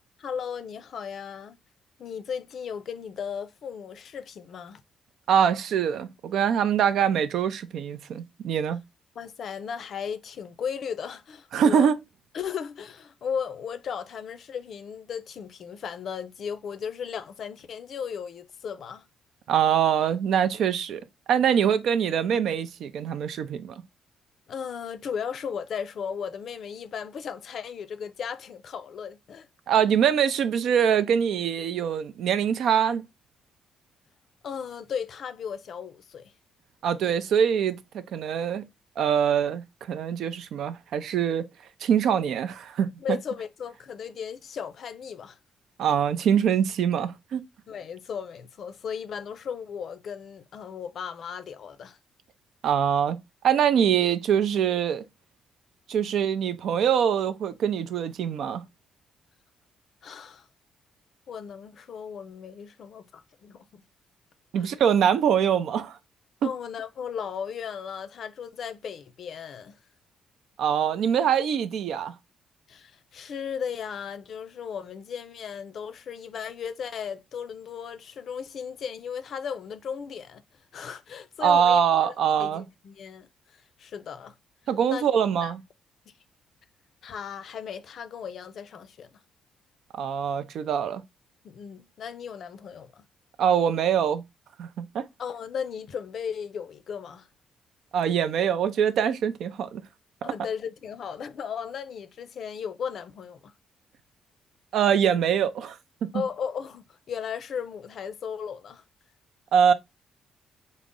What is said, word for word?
Hello，你好呀，你最近有跟你的父母视频吗？啊，是的，我跟他们大概每周视频一次。你呢？哇塞，那还挺规律的。我我我找他们视频的挺频繁的，几乎就是两三天就有一次吧。哦，那确实。哎，那你会跟你的妹妹一起跟他们视频吗？嗯，主要是我在说，我的妹妹一般不想参与这个家庭讨论。啊，你妹妹是不是跟你有年龄差？嗯，对，她比我小五岁。啊，对，所以她可能呃，可能就是什么，还是青少年 没错没错，可能有点小叛逆吧。啊，青春期嘛。没错没错，所以一般都是我跟嗯、呃我爸妈聊的。啊，哎，那你就是就是你朋友会跟你住的近吗？我能说我没什么朋友。你不是有男朋友吗？哦，我男朋友老远了，他住在北边。哦，你们还异地呀？是的呀，就是我们见面都是一般约在多伦多市中心见，因为他在我们的终点，所以我们一般哦在北京哦，见面。是的，他工那你作了吗？他还没，他跟我一样在上学呢。哦，知道了。嗯，那你有男朋友吗？哦，我没有。哦，那你准备有一个吗？啊，也没有。我觉得单身挺好的。啊，但是挺好的。哦，那你之前有过男朋友吗？呃，也没有。哦哦哦，原来是母胎 solo 呢。呃，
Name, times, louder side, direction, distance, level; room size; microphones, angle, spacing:
voice 1, 0.2-1.6 2.0-4.8 9.2-11.9 12.3-19.1 24.5-29.5 34.4-36.3 43.0-45.4 47.7-52.0 60.0-60.5 61.3-63.8 64.6-64.7 66.4-69.8 72.7-84.3 84.9-85.1 85.4-85.5 87.0-89.2 91.4-93.0 95.2-97.3 100.2-103.5 106.1-108.8, left 7 dB, 60° left, 0.4 m, -36 dB
voice 2, 5.3-8.8 11.5-11.9 19.5-21.0 21.3-23.8 29.7-33.0 36.8-38.6 39.0-39.6 39.9-41.5 41.8-43.2 45.8-47.4 52.6-53.2 53.4-55.0 55.9-58.6 64.5-66.0 70.6-72.1 81.4-82.6 84.7-85.6 90.0-91.0 93.4-94.2 94.6-95.0 97.9-99.8 100.3-100.4 104.7-106.1 109.5-109.7, right 8 dB, 75° right, 0.4 m, -24 dB
3.8 x 2.0 x 3.6 m
cardioid pair, 90°, 0 cm